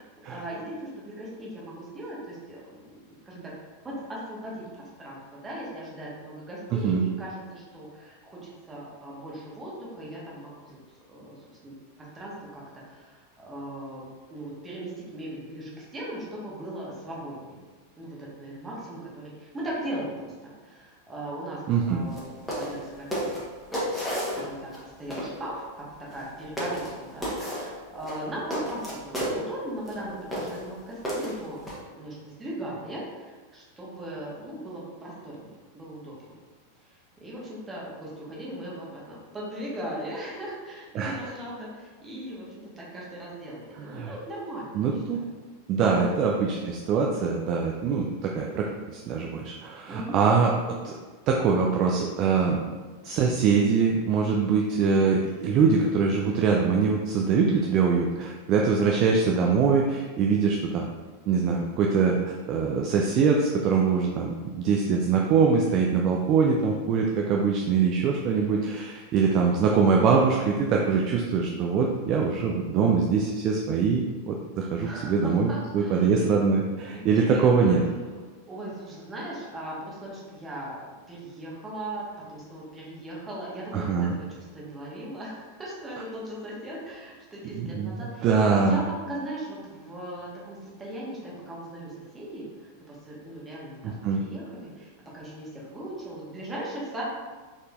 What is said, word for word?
А, единственное, что при гостях я могу сделать, то есть, э, м, скажем так, под освободить пространство, да, если ожидает много гостей и Мгм. кажется, что хочется, а, больше воздуха, я там могу, с с э, собственно, пространство как-то, а, ну, вот переместить мебель ближе к стенам, чтобы было свободнее. Ну, вот это, наверно, максимум, который мы так делаем просто. А, у нас, Мгм. а, в одной из квартир, скажем так, стоял шкаф, как такая перегородка, да. А, нам было комфортно в этом доме, но когда мы приглашали много гостей, мы его, конечно, сдвигали, чтобы, ну, было просторнее, было удобнее. И, в общем-то, гости уходили, мы его обратно подвигали, правда, и, в общем-то, так каждый раз делали. Ну, это нормально, я Ну, тут считаю. да, это обычная ситуация, да, это, ну, такая практичность даже больше. Мгм. А вот такой вопрос. Э, соседи, может быть, э, люди, которые живут рядом, они вот создают ли тебе уют? Когда ты возвращаешься домой и видишь, что там, не знаю, какой-то, э, сосед, с которым вы уже там десять лет знакомы, стоит на балконе, там курит, как обычно, или еще что-нибудь, или там знакомая бабушка, и ты так уже чувствуешь, что вот я уже вот дома, здесь все свои, вот захожу к себе домой, в свой подъезд родной. Или такого нет? Ой, слушай, знаешь, а, просто потому что я переехала, потом снова переехала. Я так и вот Ага. этого чувства не ловила, что это тот же сосед, что десять лет назад. Но я Да. пока, знаешь, вот в таком состоянии, что я пока узнаю соседей, ну, просто, ну, реально недавно Мгм. переехали, я пока еще не всех выучила. Вот ближайший в сад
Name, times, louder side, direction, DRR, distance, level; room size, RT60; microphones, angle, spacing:
voice 1, 0.0-3.5 3.8-10.8 11.1-11.4 11.6-12.6 12.9-14.0 14.3-17.6 18.0-23.3 24.3-24.7 25.0-25.8 26.1-31.6 32.0-36.4 36.8-36.9 37.2-45.3 45.8-46.2 49.8-50.2 74.8-76.3 76.9-77.8 78.5-97.0, right 1 dB, 15° right, -5 dB, 1.3 m, -38 dB
voice 2, 6.7-7.1 21.7-22.0 40.9-41.2 43.8-44.1 44.7-45.2 45.7-50.9 51.3-52.6 53.0-60.9 61.3-77.8 83.7-84.1 87.5-88.8 93.8-94.2, right 5 dB, 35° right, 0 dB, 0.3 m, -23 dB
sound 1, 22.1-22.2 22.5-22.8 23.1-24.8 25.1-25.3 26.1-26.2 26.6-26.9 27.2-27.7 28.0-29.4 29.9-30.0 30.3-30.6 31.0-31.8, equal, 5° left, 1.2 m, -31 dB
4.0 x 3.5 x 2.5 m, 1.4 s
figure-of-eight pair, 90°, 0 cm